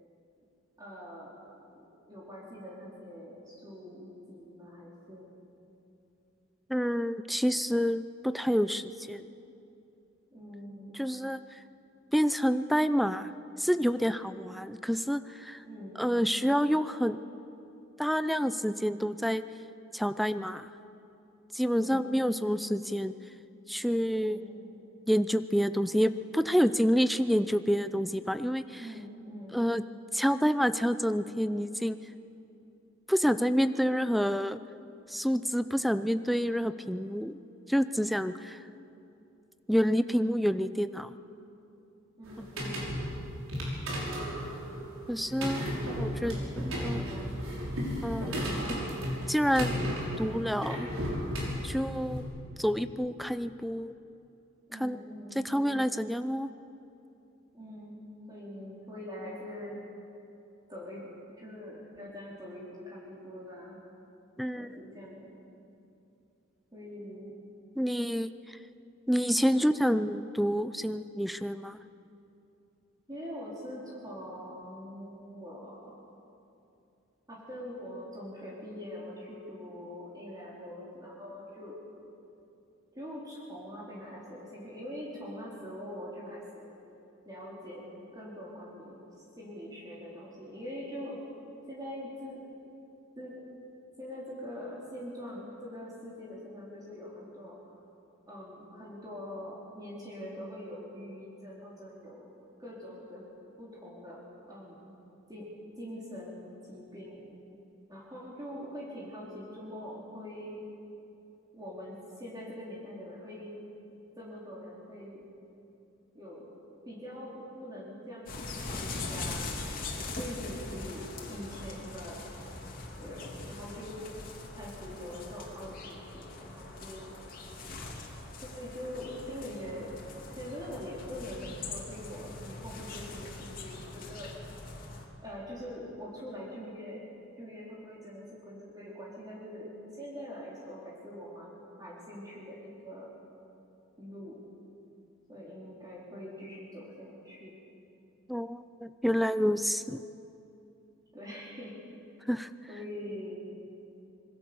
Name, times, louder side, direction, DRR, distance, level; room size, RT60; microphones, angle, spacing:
voice 1, 0.8-1.3 1.7-5.3 10.3-11.0 15.6-16.0 21.7-22.1 24.1-24.5 28.8-29.5 42.2-42.9 45.1-46.4 46.7-47.4 48.3-48.6 54.7-55.8 57.5-58.0 58.3-59.8 60.7-61.1 61.4-63.8 64.6-65.3 66.7-67.4 69.4-69.6 73.1-75.9 77.3-81.7 82.9-86.7 87.3-91.2 91.7-92.4 93.2-93.4 94.0-97.7 98.3-103.2 103.6-104.2 104.5-104.9 105.3-105.5 105.8-107.3 107.9-110.5 111.5-113.6 114.2-115.2 116.1-116.4 116.9-119.5 120.2-122.3 123.0-124.1 124.5-127.1 128.4-129.9 130.4-134.3 135.2-137.0 137.4-143.1 144.0-144.3 145.3-147.5 151.1-151.7 152.7-153.5, equal, 20° right, -6 dB, 4.2 m, -43 dB
voice 2, 6.7-9.3 10.9-11.6 12.1-13.3 13.6-15.6 16.0-17.2 18.0-19.4 19.9-20.7 21.5-23.1 23.7-24.4 25.1-28.8 29.5-29.8 30.1-32.0 33.1-34.6 35.1-37.4 37.7-38.6 39.7-41.1 45.1-47.1 48.0-48.4 48.7-48.8 49.3-49.8 50.2-50.9 51.6-52.2 52.6-53.9 54.8-55.0 55.4-56.5 64.4-64.7 67.8-68.3 69.1-71.8 148.3-150.0 152.3-152.5, equal, ahead, 12 dB, 0.5 m, -28 dB
sound 1, 42.2-52.2, equal, 80° right, 6.1 m, -34 dB
sound 2, 118.3-135.1, left 3 dB, 45° left, 3.2 m, -42 dB
25.5 x 22.0 x 7.0 m, 2.8 s
head